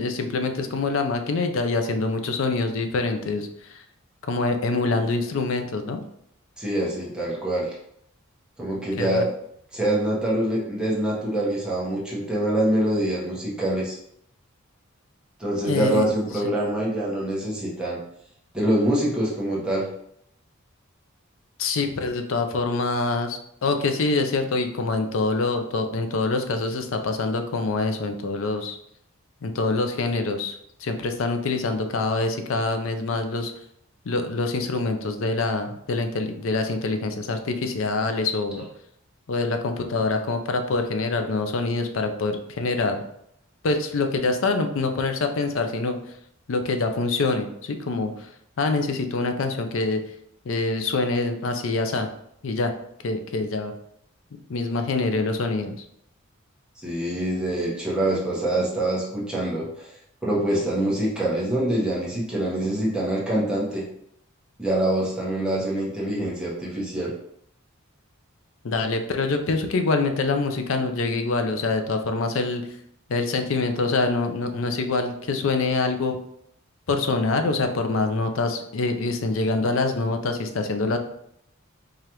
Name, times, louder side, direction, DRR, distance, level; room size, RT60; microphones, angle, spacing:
voice 1, 0.0-3.8 4.3-6.0 9.0-9.3 15.6-16.1 16.4-16.5 21.6-28.8 29.4-33.5 34.1-38.6 39.3-43.0 43.6-46.0 46.5-48.3 48.6-50.0 50.4-52.1 52.4-52.7 53.0-53.7 54.5-55.7 68.6-72.6 73.1-76.2 76.9-81.0, left 3 dB, 65° left, 7 dB, 0.5 m, -25 dB
voice 2, 6.6-7.8 8.6-9.3 9.7-14.0 15.4-18.0 18.5-19.9 56.8-59.9 60.2-63.8 64.6-67.1, right 1 dB, 5° right, -6 dB, 1.0 m, -25 dB
4.9 x 2.4 x 2.9 m, 0.72 s
head